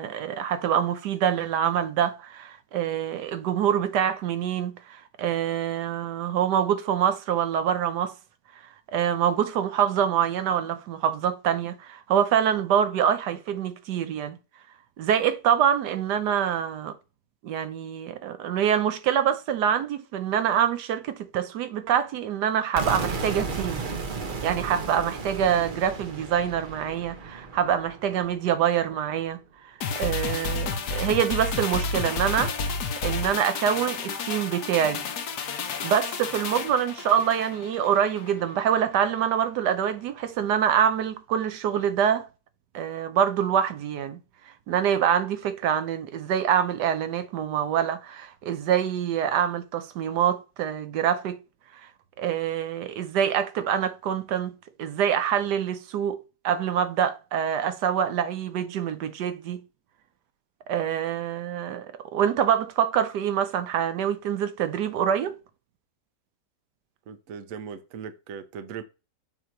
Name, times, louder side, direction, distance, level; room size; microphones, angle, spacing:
voice 1, 0.0-8.1 8.9-14.4 15.0-17.0 17.4-23.9 24.4-32.5 33.0-35.0 35.8-42.3 42.7-44.2 44.5-51.4 51.7-51.9 52.2-59.6 60.7-65.4, right 9 dB, 80° right, 1.3 m, -25 dB
sound 1, 22.7-28.6, right 4 dB, 40° right, 0.9 m, -34 dB
sound 2, 29.8-38.4 38.7-38.8, left 4 dB, 70° left, 1.4 m, -31 dB
voice 2, 67.1-68.8, right 7 dB, 60° right, 1.0 m, -38 dB
7.6 x 2.8 x 4.5 m
omnidirectional pair, 1.8 m